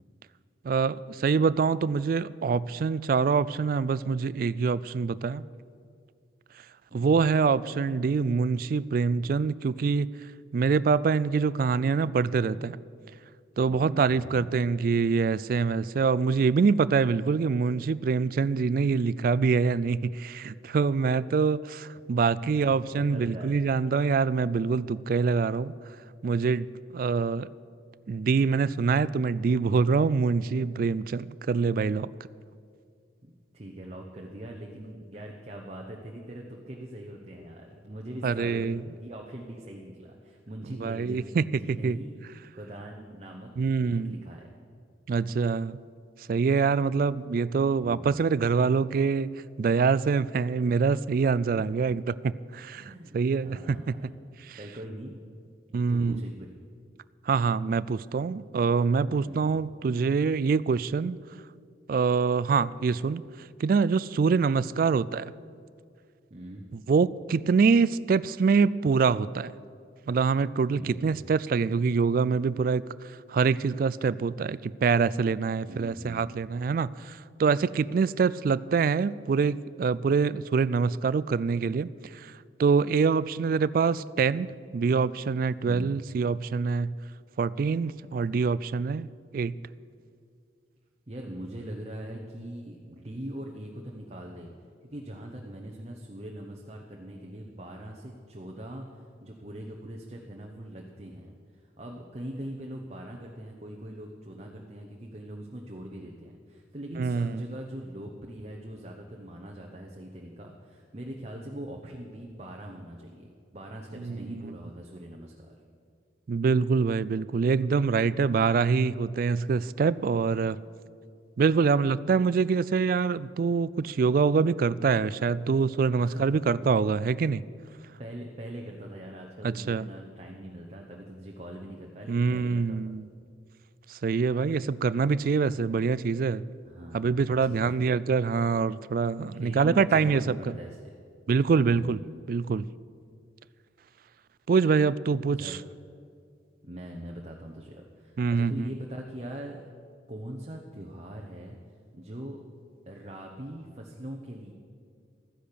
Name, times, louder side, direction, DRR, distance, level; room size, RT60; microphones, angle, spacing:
voice 1, 0.6-5.4 6.9-10.1 10.5-12.8 13.6-25.7 26.2-27.5 28.1-32.1 38.2-38.8 40.8-42.0 43.6-44.3 45.1-45.8 46.3-49.3 49.6-53.9 54.5-54.6 55.7-56.3 57.3-61.2 61.9-63.2 63.6-65.3 66.7-69.5 70.1-72.8 73.3-82.3 82.6-84.5 84.7-86.9 87.4-89.5 107.0-107.4 114.0-114.4 116.3-120.6 121.4-127.4 129.4-129.9 132.1-133.1 133.9-136.4 136.9-140.4 141.3-142.0 142.3-142.6 144.5-145.6 148.2-148.7, right 5 dB, 50° right, 18 dB, 0.3 m, -25 dB
voice 2, 6.9-7.2 13.6-14.5 22.5-22.7 23.0-23.6 33.2-42.1 42.5-44.5 47.8-48.3 52.8-53.2 53.4-54.1 54.6-55.1 55.7-56.5 59.2-59.6 66.3-66.6 70.7-71.2 75.7-76.3 85.7-86.0 91.1-94.5 94.9-98.8 99.2-101.3 101.8-115.6 126.0-126.4 128.0-132.8 136.6-137.9 139.3-140.9 141.6-142.2 145.3-145.5 146.6-149.6 150.1-151.6 151.9-152.4 152.9-154.5, right 1 dB, 35° right, 1 dB, 0.9 m, -42 dB
13.5 x 10.0 x 6.8 m, 2.3 s
head